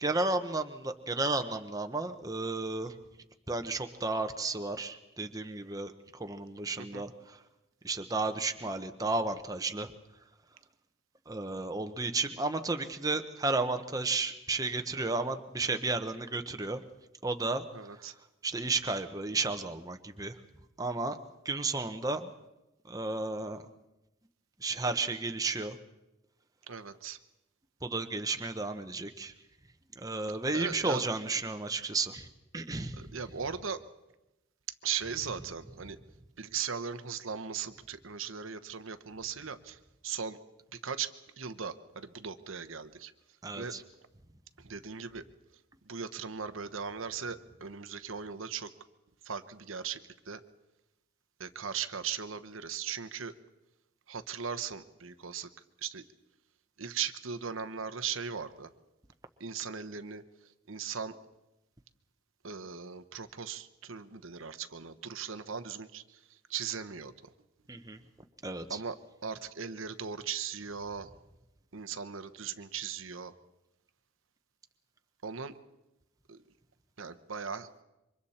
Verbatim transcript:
Genel anlamda genel anlamda ama eee, bence çok daha artısı var. Dediğim gibi konunun Hı hı. başında işte daha düşük maliyet, daha avantajlı eee, olduğu için. Ama tabii ki de her avantaj bir şey getiriyor ama bir şey bir yerden de götürüyor. O da Evet. işte iş kaybı, iş azalma gibi. Ama günün sonunda eee, her şey gelişiyor. Evet. Bu da gelişmeye devam edecek. Eee, ve iyi bir Evet şey ya, olacağını düşünüyorum açıkçası. ya orada şey zaten hani bilgisayarların hızlanması, bu teknolojilere yatırım yapılmasıyla son birkaç yılda hani bu noktaya geldik. Ve Evet. dediğin gibi bu yatırımlar böyle devam ederse önümüzdeki on yılda çok farklı bir gerçeklikle e, karşı karşıya olabiliriz. Çünkü hatırlarsın büyük olasılık işte ilk çıktığı dönemlerde şey vardı. İnsan ellerini, insan e, propostür mü denir artık ona, duruşlarını falan düzgün ç- çizemiyordu. Hı hı. Evet. Ama artık elleri doğru çiziyor, insanları düzgün çiziyor. Onun yani bayağı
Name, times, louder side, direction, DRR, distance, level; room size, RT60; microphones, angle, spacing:
voice 1, 0.0-3.0 3.5-7.4 7.8-9.9 11.3-16.8 17.2-18.1 18.4-20.4 20.8-21.2 21.4-22.3 22.8-23.6 24.6-25.8 27.8-29.3 30.0-32.3 32.5-33.1 43.4-43.8 67.7-68.0 68.4-68.8, right 3 dB, 15° right, 6 dB, 0.9 m, -33 dB
voice 2, 17.7-18.1 26.7-27.2 30.5-31.0 33.0-33.8 34.8-36.0 36.4-40.4 40.7-43.1 43.5-43.7 44.6-45.2 45.9-48.7 49.2-50.4 51.4-53.3 54.1-55.5 55.8-56.1 56.8-58.7 59.4-60.2 60.7-61.1 62.4-66.2 66.5-67.1 68.7-68.9 69.2-71.1 71.7-73.3 75.2-75.5 76.3-76.4 77.0-77.7, right 7 dB, 80° right, 10 dB, 1.0 m, -38 dB
28.0 x 24.0 x 4.3 m, 0.97 s
head